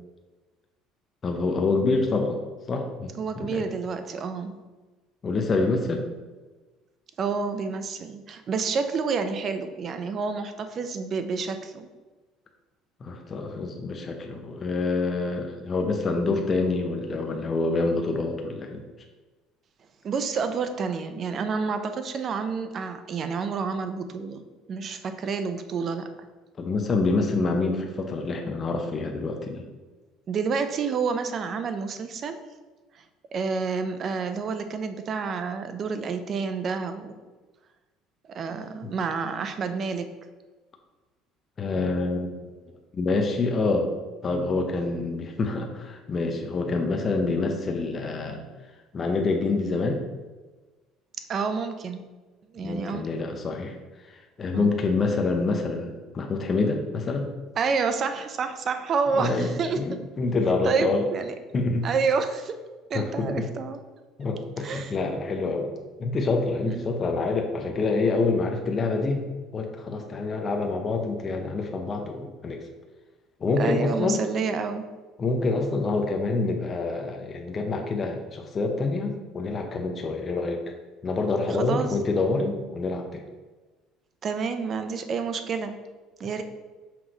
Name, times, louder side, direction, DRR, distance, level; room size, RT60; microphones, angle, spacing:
voice 1, 1.2-2.4 2.7-3.6 5.2-6.1 13.0-18.8 26.6-29.6 38.8-38.9 41.6-42.3 42.9-43.9 44.2-48.4 48.9-50.0 52.6-53.7 54.0-57.3 59.1-61.0 61.5-61.9 62.9-63.5 64.2-65.7 66.0-69.2 69.5-72.6 73.4-74.2 75.2-80.6 81.0-83.2, left 3 dB, 30° left, 3 dB, 0.7 m, -26 dB
voice 2, 3.2-4.6 7.2-11.9 20.0-24.4 24.7-26.1 30.3-32.4 32.9-33.0 33.3-37.1 38.3-40.1 51.3-52.0 52.5-53.1 54.5-54.8 57.6-59.8 60.6-61.3 61.8-62.5 62.9-63.8 64.6-64.9 66.6-66.9 73.6-74.9 81.6-82.0 84.2-85.7 86.2-86.4, right 5 dB, 40° right, 9 dB, 0.5 m, -29 dB
5.8 x 3.1 x 5.2 m, 1.3 s
cardioid pair, 130°, 0 cm